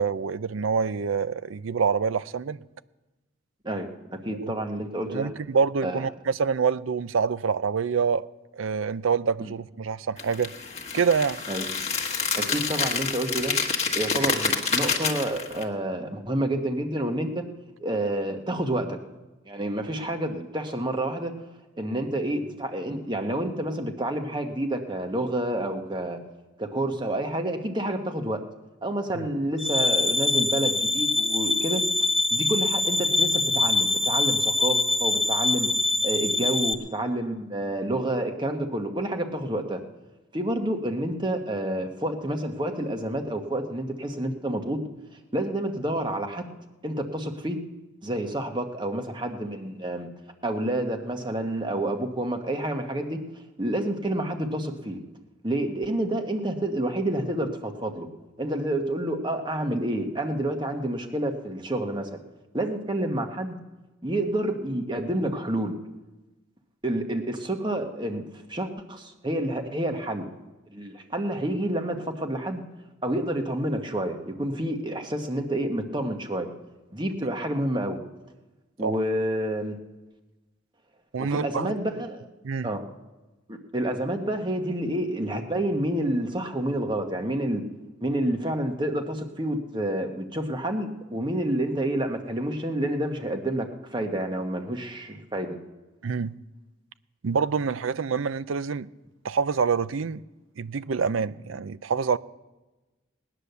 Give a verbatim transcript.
وقدر ان هو ي- يجيب العربيه اللي احسن منك. ايوه اكيد طبعا اللي انت قلته ده. ممكن برضو يكون هو آه مثلا والده مساعده في العربيه، آه، انت والدك ظروف مش احسن حاجه كده يعني. ايوه اكيد طبعا اللي انت قلته ده يعتبر نقطه آه، مهمه جدا جدا، وان انت آه، تاخد وقتك. يعني ما فيش حاجه بتحصل مره واحده ان انت ايه تتع... يعني لو انت مثلا بتتعلم حاجه جديده كلغه او ك... ككورس او اي حاجه، اكيد دي حاجه بتاخد وقت. او مثلا لسه نازل بلد جديد وكده، دي كل حاجه انت بت- لسه بتتعلم بتتعلم ثقافه، وبتتعلم آه، الجو، وبتتعلم آه، لغه. الكلام ده كله كل حاجه بتاخد وقتها. في برضو ان انت آه، في وقت مثلا في وقت الازمات، او في وقت ان انت تحس ان انت مضغوط، لازم دايما تدور على حد انت بتثق فيه، زي صاحبك، او مثلا حد من آم، اولادك مثلا، او ابوك وامك، اي حاجه من الحاجات دي. لازم تتكلم مع حد بتثق فيه. ليه؟ لان ده انت هت... الوحيد اللي هتقدر تفضفض له. انت اللي تقدر تقول له اه اعمل ايه، انا دلوقتي عندي مشكله في الشغل مثلا. لازم تتكلم مع حد يقدر يقدم لك حلول. ال- ال- الثقة في شخص هي ال- هي الحل. الحل هيجي لما تفضفض لحد، او يقدر يطمنك شوية، يكون في احساس ان انت ايه مطمن شوية. دي بتبقى حاجة مهمة قوي. و... طبعا. ومن وفي الازمات الحاجات. بقى، مم. اه الازمات بقى هي دي اللي ايه اللي هتبين مين الصح ومين الغلط. يعني مين ال... مين اللي فعلا تقدر تثق فيه وت... وتشوف له حل، ومين اللي انت ايه لا ما تكلموش تاني، لان ده مش هيقدم لك فايدة يعني، او ملهوش فايدة. مم. برضو من الحاجات المهمه ان انت لازم تحافظ على روتين يديك بالامان، يعني تحافظ على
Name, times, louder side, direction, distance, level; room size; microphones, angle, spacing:
voice 1, 0.0-2.6 4.4-4.5 5.1-8.3 8.5-10.5 10.9-11.4 29.1-29.3 78.8-79.0 81.1-81.7 82.4-82.7 96.0-96.4 97.2-98.9 99.2-100.2 100.6-102.2, right 5 dB, 90° right, 0.5 m, -26 dB
voice 2, 4.2-5.3 5.8-6.0 9.4-9.5 11.5-11.7 12.4-13.6 13.9-17.4 17.8-19.0 19.5-21.3 21.8-26.2 26.6-28.4 28.8-31.8 32.3-35.7 36.0-39.8 40.3-44.8 45.3-46.4 46.8-47.6 48.0-50.1 50.4-53.2 53.6-55.0 55.4-58.1 58.4-62.2 62.5-63.6 64.0-65.7 66.8-68.2 68.5-70.2 70.7-72.6 73.0-76.5 76.9-78.0 78.8-79.7 81.2-82.2 82.6-82.8 83.5-87.6 88.0-95.6, right 1 dB, 25° right, 1.3 m, -29 dB
sound 1, 10.2-15.6, left 5 dB, 35° left, 1.4 m, -28 dB
sound 2, 29.6-36.7, left 3 dB, ahead, 0.9 m, -24 dB
19.0 x 9.9 x 6.8 m
head